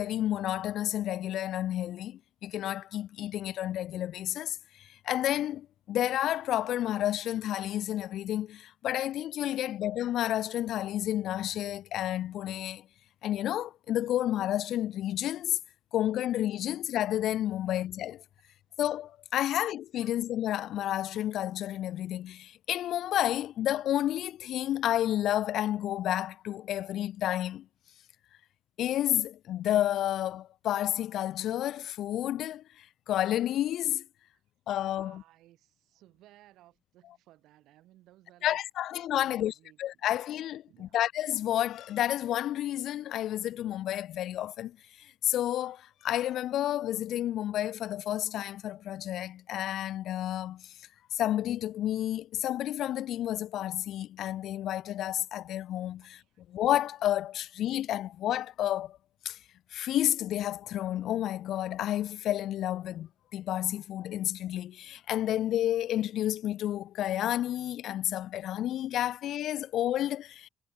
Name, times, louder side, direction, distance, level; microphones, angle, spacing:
voice 1, 0.0-12.9 13.2-15.6 15.9-18.2 18.8-27.7 28.8-34.0 34.7-35.2 38.4-39.5 39.8-50.8 51.1-56.2 56.5-59.0 59.2-59.4 59.7-70.5, left 12 dB, 80° left, 0.9 m, -31 dB
voice 2, 35.0-38.6 39.2-40.1 40.7-41.0 56.0-56.4, right 15 dB, 90° right, 5.1 m, -60 dB
cardioid pair, 90°, 0 cm